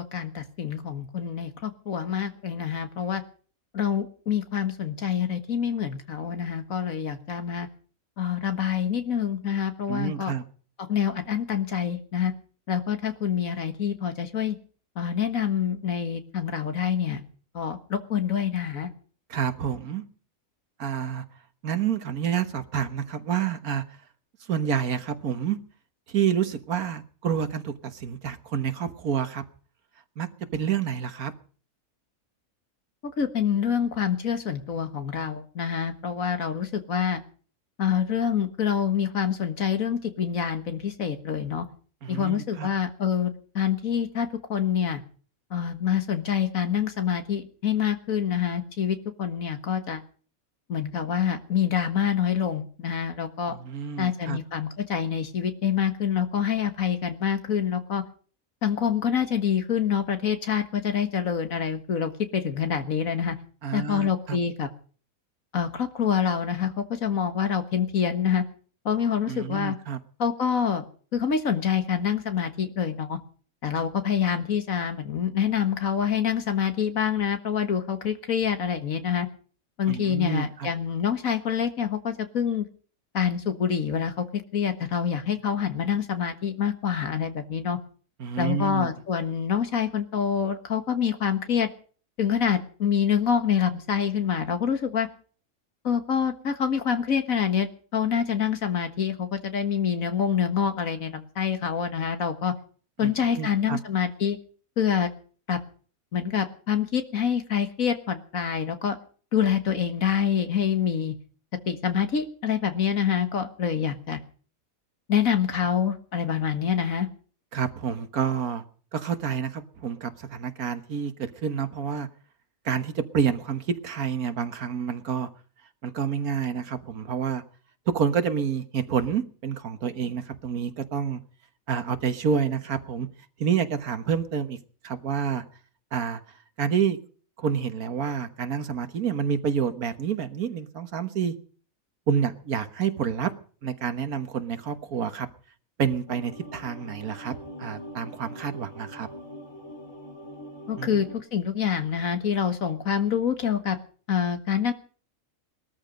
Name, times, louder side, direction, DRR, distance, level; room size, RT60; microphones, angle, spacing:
voice 1, 0.0-3.2 3.7-7.7 8.2-10.3 10.9-12.3 12.7-14.6 15.0-17.2 17.5-18.9 33.0-37.2 37.8-41.7 42.1-45.0 45.5-50.0 50.7-53.6 54.0-58.0 58.6-63.4 63.7-64.7 65.5-68.4 68.9-69.8 70.2-70.8 71.1-73.2 73.6-79.3 79.8-82.7 83.1-84.2 84.5-87.8 88.4-91.7 92.2-95.1 95.8-102.5 103.0-104.4 104.8-105.1 105.5-105.6 106.1-109.0 109.3-111.2 111.7-114.2 115.1-117.1 150.7-153.8 154.1-154.7, left 8 dB, 70° left, 8 dB, 2.0 m, -26 dB
voice 2, 9.9-10.4 19.3-20.0 20.8-21.2 21.6-23.8 24.5-25.6 26.1-29.4 30.2-31.3 42.0-42.7 53.5-54.4 63.6-64.4 69.3-70.0 79.9-80.7 88.2-88.9 103.0-103.8 117.5-118.6 118.9-122.1 122.7-125.3 125.8-127.4 127.9-131.2 131.7-133.1 133.4-134.6 134.8-135.4 135.9-136.2 136.6-137.0 137.4-141.4 142.1-143.3 143.6-145.3 145.8-149.1 150.8-151.0, right 7 dB, 90° right, 10 dB, 1.8 m, -28 dB
sound 1, 146.1-151.2, equal, 20° left, 2.9 m, -43 dB
20.0 x 13.5 x 5.2 m, 0.43 s
omnidirectional pair, 1.5 m